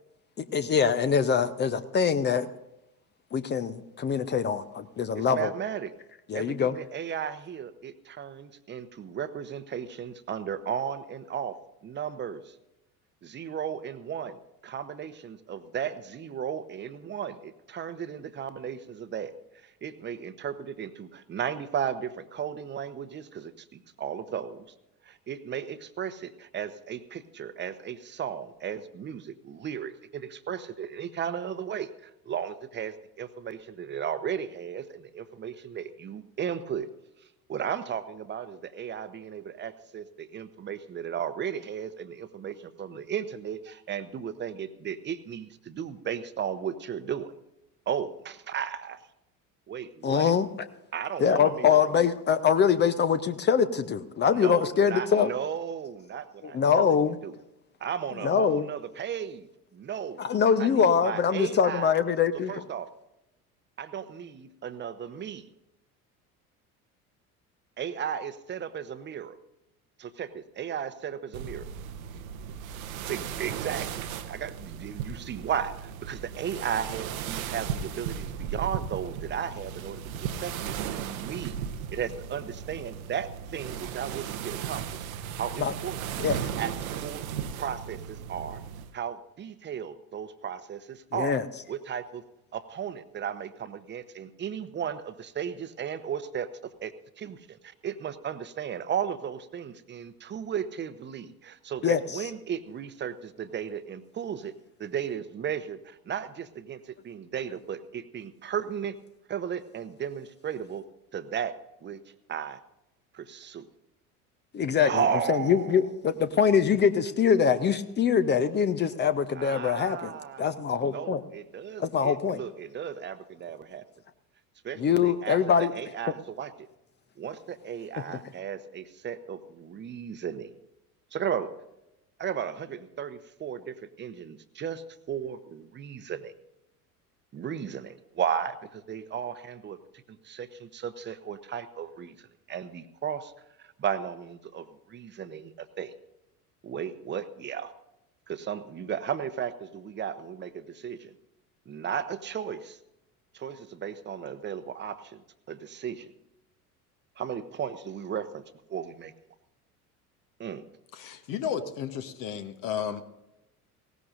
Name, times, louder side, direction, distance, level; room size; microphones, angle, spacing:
voice 1, 0.5-2.5 3.3-5.5 6.3-6.8 50.0-50.5 51.2-55.3 56.4-57.2 58.1-58.7 60.2-62.6 85.6-85.7 86.2-86.4 91.1-91.5 101.8-102.3 114.5-120.1 120.4-121.2 121.8-122.4 124.8-125.7, left 7 dB, 25° left, 0.7 m, -24 dB
voice 2, 5.1-5.9 6.3-11.6 11.8-12.4 13.2-19.3 19.8-24.6 25.1-31.9 32.3-36.9 37.5-47.3 47.9-49.0 49.7-50.3 50.9-51.8 54.3-56.9 57.2-57.3 57.8-59.5 59.7-60.2 60.6-60.7 61.0-61.9 62.5-62.9 63.8-65.4 67.8-69.4 70.0-71.7 73.1-81.6 81.9-84.8 85.3-86.0 86.3-87.2 87.6-88.6 88.9-91.4 91.7-92.2 92.5-96.5 96.8-96.9 97.2-97.6 97.8-104.5 104.8-106.8 107.0-109.0 109.3-110.8 111.1-111.5 111.8-112.0 112.3-112.6 113.1-113.7 114.8-115.7 119.4-120.5 120.8-123.8 124.6-126.5 127.2-130.6 131.1-131.5 132.2-136.3 137.3-139.8 140.3-142.1 142.5-143.3 143.8-144.6 144.9-145.9 146.6-147.7 148.3-151.1 151.7-152.8 153.4-155.0 155.5-156.1 157.2-158.4 158.7-159.1 160.4-160.6, right 8 dB, 25° right, 0.9 m, -35 dB
sound 1, 71.3-88.9, right 8 dB, 65° right, 1.0 m, -36 dB
voice 3, 160.9-163.0, left 8 dB, 45° left, 1.1 m, -33 dB
19.5 x 17.5 x 2.6 m
figure-of-eight pair, 70°, 45 cm